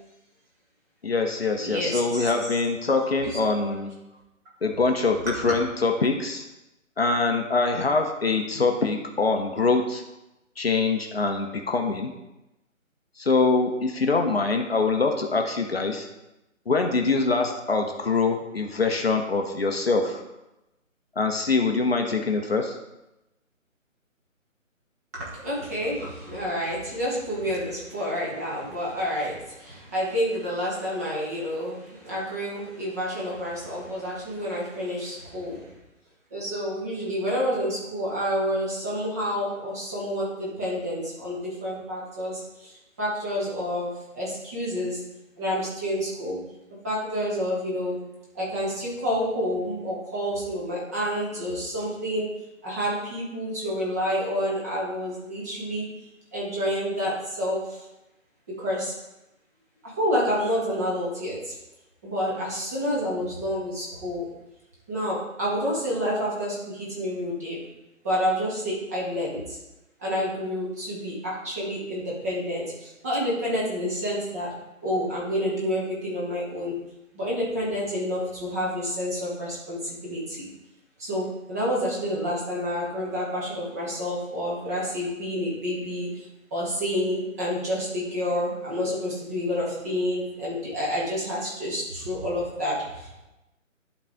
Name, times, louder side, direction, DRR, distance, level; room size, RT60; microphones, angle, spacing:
voice 1, 1.0-3.9 4.6-6.5 7.0-10.0 10.6-12.1 13.2-16.1 16.7-20.2 21.2-22.8, left 3 dB, 50° left, 4 dB, 0.8 m, -24 dB
voice 2, 1.6-2.3 3.2-3.7 5.4-5.5 25.1-35.6 36.3-45.0 45.4-46.4 46.8-48.0 48.3-52.3 52.6-55.9 56.3-57.8 58.6-58.9 60.0-61.6 62.0-64.2 64.9-67.6 68.0-69.6 70.0-74.5 74.8-76.7 77.1-80.4 81.0-86.2 86.5-93.2, equal, 10° right, -6 dB, 1.0 m, -29 dB
11.0 x 4.1 x 3.6 m, 0.95 s
figure-of-eight pair, 150°, 41 cm